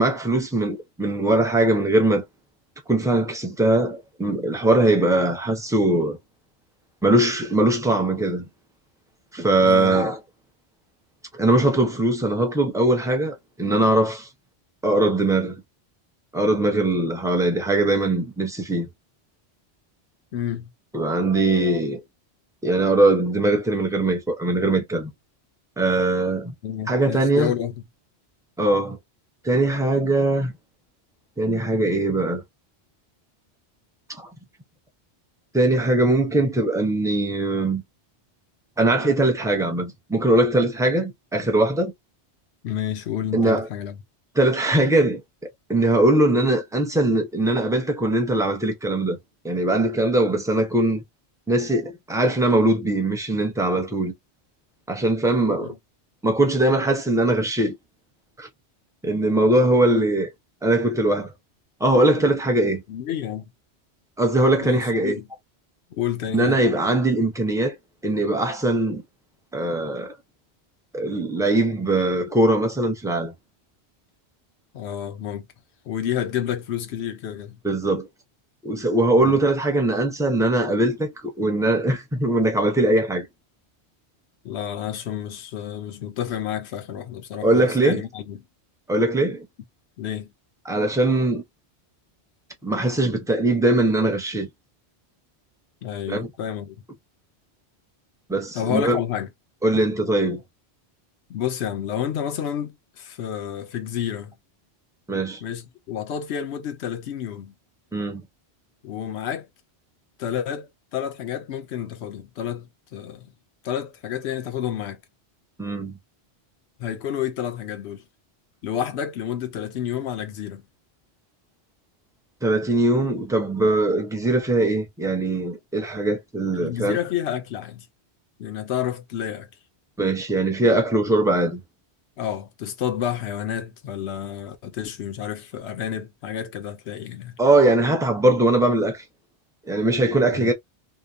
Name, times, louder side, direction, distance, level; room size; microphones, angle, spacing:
voice 1, 0.0-2.2 2.9-6.2 7.0-8.4 9.3-10.2 11.3-14.3 14.8-15.5 16.3-18.9 20.9-22.0 22.6-25.1 25.8-26.5 26.9-27.5 28.6-29.0 29.4-30.5 31.4-32.4 34.1-34.3 35.5-37.8 38.8-41.9 43.3-43.7 44.4-45.2 45.7-49.2 49.4-51.0 51.5-54.1 54.9-55.7 56.2-57.7 58.4-58.5 59.0-60.3 60.6-61.3 61.8-62.8 64.2-65.2 66.3-67.8 68.0-69.0 69.5-70.1 70.9-73.3 77.6-78.1 78.6-83.3 87.4-88.0 88.9-89.5 90.7-91.4 92.6-94.5 96.1-96.3 98.3-99.0 99.6-100.4 105.1-105.4 107.9-108.2 115.6-115.9 122.4-127.0 130.0-131.6 137.4-139.0 139.7-140.5, right 2 dB, 5° right, 0.5 m, -21 dB
voice 2, 9.6-10.0 20.3-20.7 26.6-27.8 42.6-44.0 55.6-55.8 62.9-63.5 64.6-65.3 65.9-66.6 74.7-75.5 75.9-77.6 79.2-79.4 84.4-88.4 90.0-90.3 95.8-96.8 98.5-99.3 101.3-104.3 105.4-107.5 108.8-109.5 110.2-113.3 113.6-115.0 116.8-118.0 118.6-120.6 126.5-127.9 128.4-129.5 132.2-137.4 140.3-140.5, left 10 dB, 75° left, 0.8 m, -30 dB
2.8 x 2.1 x 2.3 m
omnidirectional pair, 1.1 m